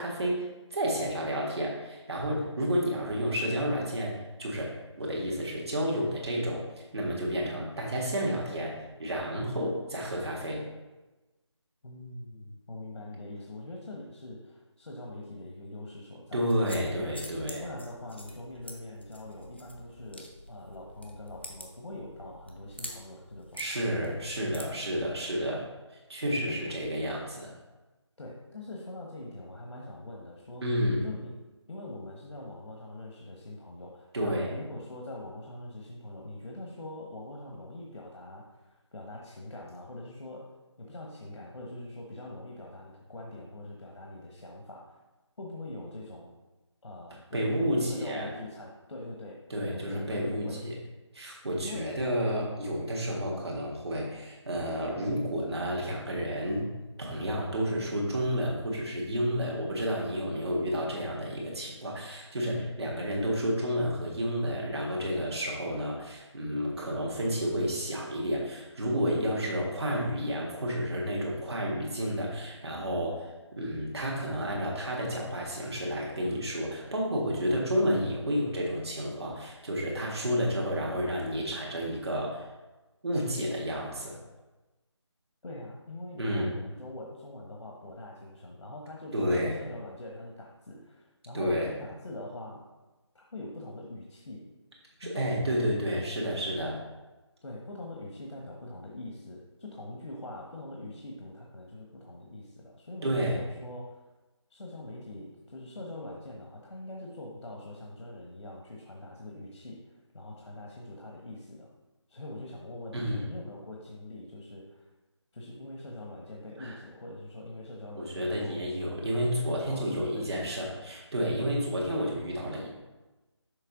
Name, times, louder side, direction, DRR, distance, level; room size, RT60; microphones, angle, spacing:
voice 1, 0.0-8.7 9.0-10.7 16.3-17.7 23.6-27.5 30.6-31.0 34.1-34.5 47.3-48.3 49.5-50.7 51.1-56.7 57.0-82.5 83.0-84.2 86.2-86.6 89.1-89.6 91.3-91.7 95.0-96.8 103.0-103.4 112.9-113.2 116.6-116.7 117.9-122.7, equal, 60° right, -3 dB, 1.6 m, -31 dB
voice 2, 11.8-16.4 17.0-17.2 17.6-23.9 26.4-26.6 28.2-30.7 31.0-31.3 31.7-45.0 45.4-46.3 46.8-49.4 49.7-50.7 51.6-52.0 85.4-92.6 93.1-94.5 95.0-95.4 97.4-104.1 104.5-111.7 112.1-114.9 115.3-118.6 119.7-120.5, left 1 dB, 75° left, -2 dB, 1.1 m, -43 dB
sound 1, 16.5-25.2, left 1 dB, 20° left, 0.4 m, -47 dB
6.6 x 4.2 x 3.8 m, 1.1 s
figure-of-eight pair, 175°, 16 cm